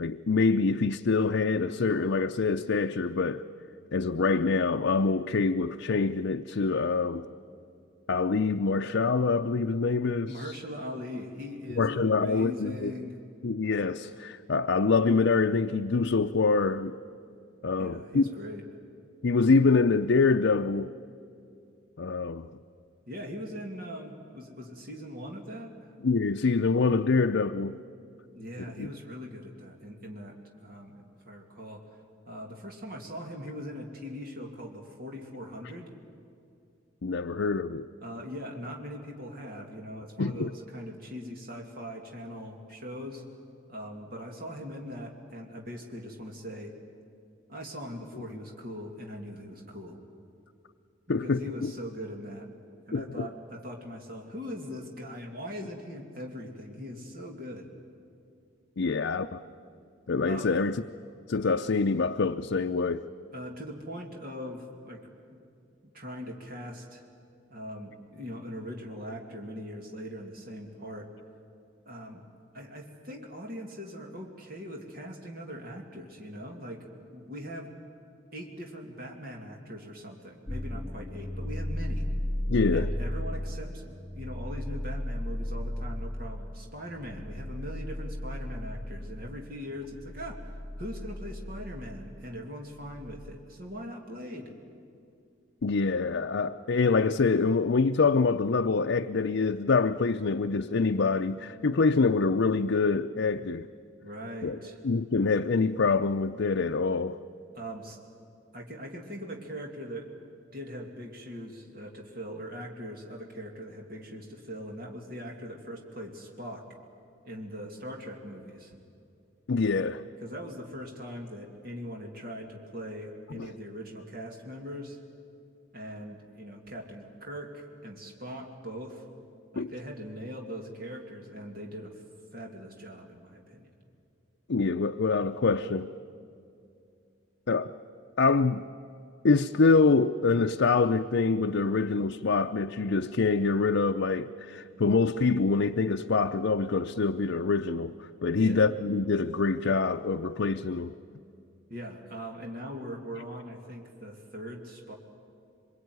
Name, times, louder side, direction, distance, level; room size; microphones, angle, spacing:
voice 1, 0.0-3.4 3.9-7.2 8.1-10.4 11.8-12.9 13.4-17.0 17.6-18.2 19.2-20.9 22.0-22.5 26.0-27.8 28.8-28.9 37.0-37.8 40.2-40.5 51.1-51.7 52.9-53.3 58.8-59.4 60.1-60.8 61.3-63.0 82.5-82.9 95.6-103.7 104.4-104.6 104.8-107.2 119.5-120.0 123.4-123.5 129.6-129.7 134.5-135.9 137.5-137.7 138.2-138.7 139.2-151.0, left 4 dB, 70° left, 0.5 m, -25 dB
voice 2, 10.3-13.2 17.8-18.6 23.1-25.9 28.3-31.8 32.3-35.9 38.0-43.2 43.7-46.7 47.5-50.0 51.1-52.5 52.9-57.7 60.2-60.5 63.3-65.0 65.9-67.0 67.5-71.1 71.9-72.2 72.5-76.8 77.1-77.7 78.3-82.0 82.7-90.4 90.8-94.5 104.0-104.8 107.5-108.0 108.5-110.1 110.5-116.6 117.2-118.8 120.2-125.0 125.7-129.0 129.5-132.0 132.3-133.7 148.4-148.6 151.7-154.9, equal, 50° right, 2.5 m, -41 dB
sound 1, 80.5-93.2, left 1 dB, 5° right, 4.0 m, -35 dB
25.5 x 22.0 x 9.5 m
head